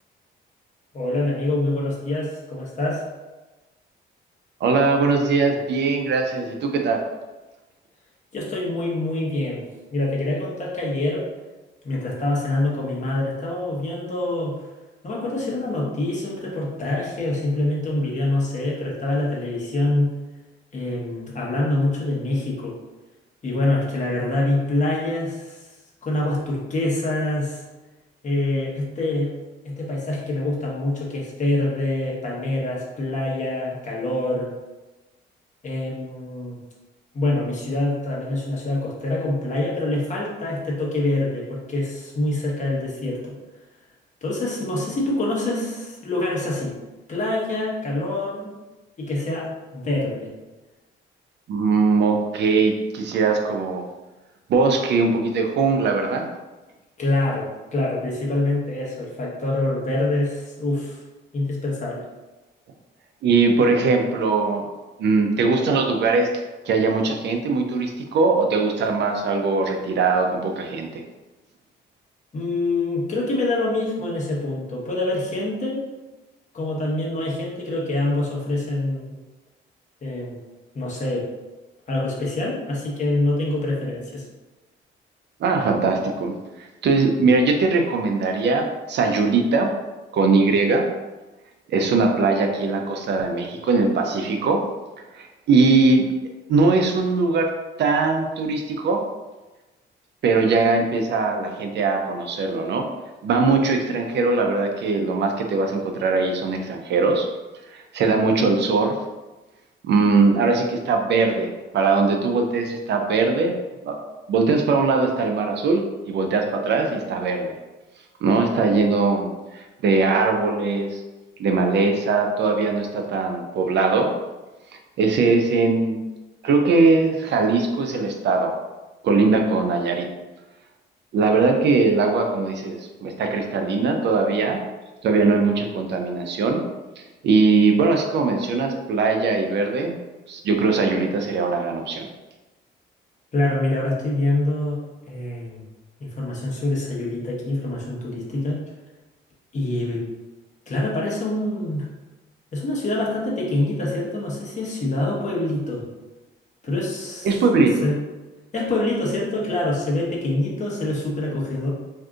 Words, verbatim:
Hola, mi amigo, muy buenos días. ¿Cómo estás? Hola, buenos días. Bien, gracias. ¿Y tú qué tal? Yo estoy muy, muy bien. Mira, te quería contar que ayer, mientras estaba cenando con mi madre, estábamos viendo, no me acuerdo si era una noticia, un reportaje o simplemente un video, no sé, pero estaba en la televisión em, hablando mucho de México. Y bueno, es que la verdad vi playas con aguas turquesas, eh, este, este paisaje que me gusta mucho, que es verde, palmeras, playa, calor. Em, bueno, mi ciudad también es una ciudad costera con playa, pero le falta este toque verde porque es muy cerca del desierto. Entonces, no sé si tú conoces lugares así, playa, calor y que sea verde. Mm, ok, quisieras como bosque, un poquito de jungla, ¿verdad? Claro, claro, principalmente eso, el factor verde es, uff, indispensable. Y por ejemplo, mm, ¿te gustan los lugares que haya mucha gente, muy turístico, o te gusta más algo retirado, con poca gente? Mm, creo que me da lo mismo en ese punto. Puede haber gente, como también no hay gente, creo que ambos ofrecen eh, no sé, algo especial, así que no tengo preferencias. Ah, fantástico. Entonces, mira, yo te recomendaría Sayulita con Y. Es una playa aquí en la costa de México, en el Pacífico. Y no es un lugar tan turístico, pero ya empieza la gente a conocerlo, ¿no? Va mucho extranjero, la verdad que lo más que te vas a encontrar ahí son extranjeros. Se da mucho el surf. Mm, ahora sí que está verde. Para donde tú voltees está verde. Volteas para un lado está el mar azul y volteas para atrás y está verde, ¿no? Está lleno de árboles, de maleza, todavía no está tan poblado. Ese es en, creo que es Jalisco es el estado, colinda con Nayarit. La verdad que el agua, como dices, está cristalina todavía, todavía no hay mucha contaminación. Y bueno, así como mencionas, playa y verde, pues, yo creo que Sayulita sería una gran opción. Claro, mira, ahora estoy viendo eh, información sobre Sayulita aquí, información turística, y claro, parece un... Es una ciudad bastante pequeñita, ¿cierto? No sé si es ciudad o pueblito, pero Es es... pueblito. se- es pueblito, ¿cierto? Claro, se ve pequeñito, se ve súper acogedor.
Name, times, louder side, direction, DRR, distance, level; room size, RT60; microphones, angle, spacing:
voice 1, 0.9-3.0 8.3-9.7 9.9-11.3 11.8-14.6 15.0-20.1 20.7-22.8 23.4-25.6 26.0-27.6 28.2-29.3 29.6-34.5 35.6-36.6 37.1-43.4 44.2-46.8 47.1-48.5 49.0-50.3 57.0-61.0 61.3-62.0 72.3-75.9 76.5-79.2 80.0-80.4 80.7-81.3 81.9-84.2 143.3-145.6 146.0-148.6 149.5-150.0 150.7-151.9 152.5-155.9 156.6-157.3 157.8-158.0 158.5-161.7, left 2 dB, 40° left, -4 dB, 1.0 m, -25 dB
voice 2, 4.6-7.0 51.5-53.8 54.5-56.3 63.2-64.7 65.0-66.3 66.6-71.0 85.4-86.4 86.8-89.7 90.1-90.9 91.7-94.6 95.1-96.0 96.5-97.5 97.8-99.0 100.2-102.8 103.2-107.3 107.7-109.0 109.8-113.6 113.8-114.0 114.3-117.5 118.2-121.0 121.4-124.1 125.0-126.0 126.4-128.5 129.0-130.1 131.1-134.6 135.0-136.6 137.0-139.9 140.3-142.1 157.2-157.9, right 4 dB, 60° right, 4 dB, 0.5 m, -20 dB
2.6 x 2.4 x 3.6 m, 1.1 s
cardioid pair, 90°, 20 cm